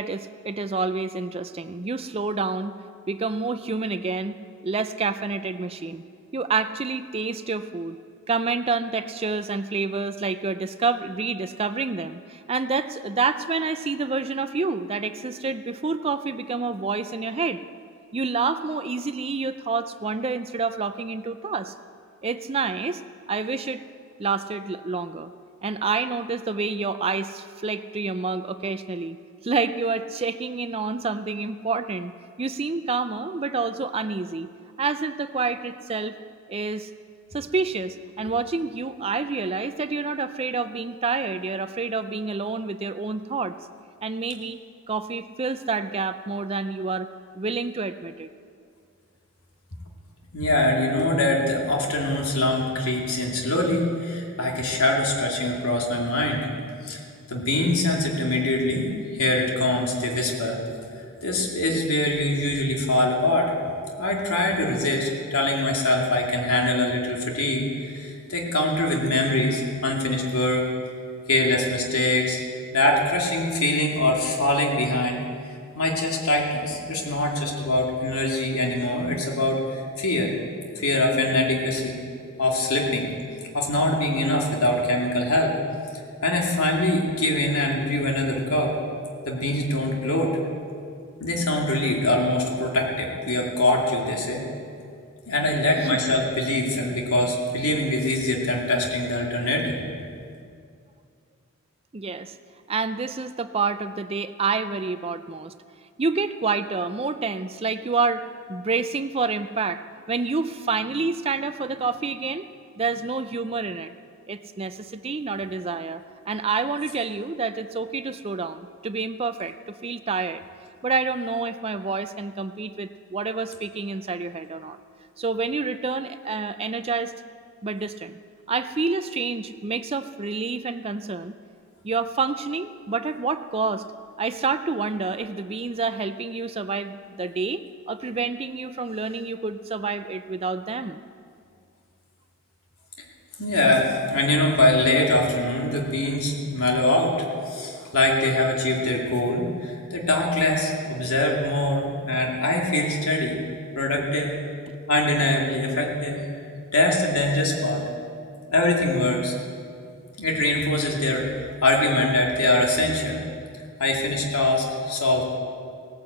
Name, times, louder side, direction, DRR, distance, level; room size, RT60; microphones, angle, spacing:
voice 1, 0.0-2.7 3.1-4.4 4.6-6.0 6.3-8.0 8.3-17.6 18.1-21.7 22.2-23.0 23.3-23.8 24.2-25.3 25.6-29.2 29.4-32.1 32.4-34.5 34.8-36.1 36.5-36.9 37.3-43.5 44.0-44.6 44.9-47.1 47.3-48.3 95.9-96.0 101.9-102.3 102.7-105.5 106.0-109.8 110.1-112.5 112.8-113.9 114.3-120.4 120.8-124.8 125.2-127.1 127.6-128.2 128.5-131.4 131.8-133.8 134.2-141.0, right 4 dB, 25° right, 11 dB, 0.4 m, -28 dB
voice 2, 50.3-56.5 56.8-57.0 57.3-60.6 61.2-63.5 64.0-70.7 71.3-72.4 72.7-75.2 75.7-80.3 80.8-82.0 82.4-83.1 83.5-85.5 86.2-88.7 89.3-90.4 91.2-94.4 95.3-99.8 143.4-153.4 153.7-154.3 154.9-156.2 156.7-157.9 158.5-159.3 160.2-163.2 163.8-165.4, left 1 dB, 85° left, 0 dB, 2.4 m, -23 dB
17.0 x 9.6 x 8.0 m, 2.3 s
head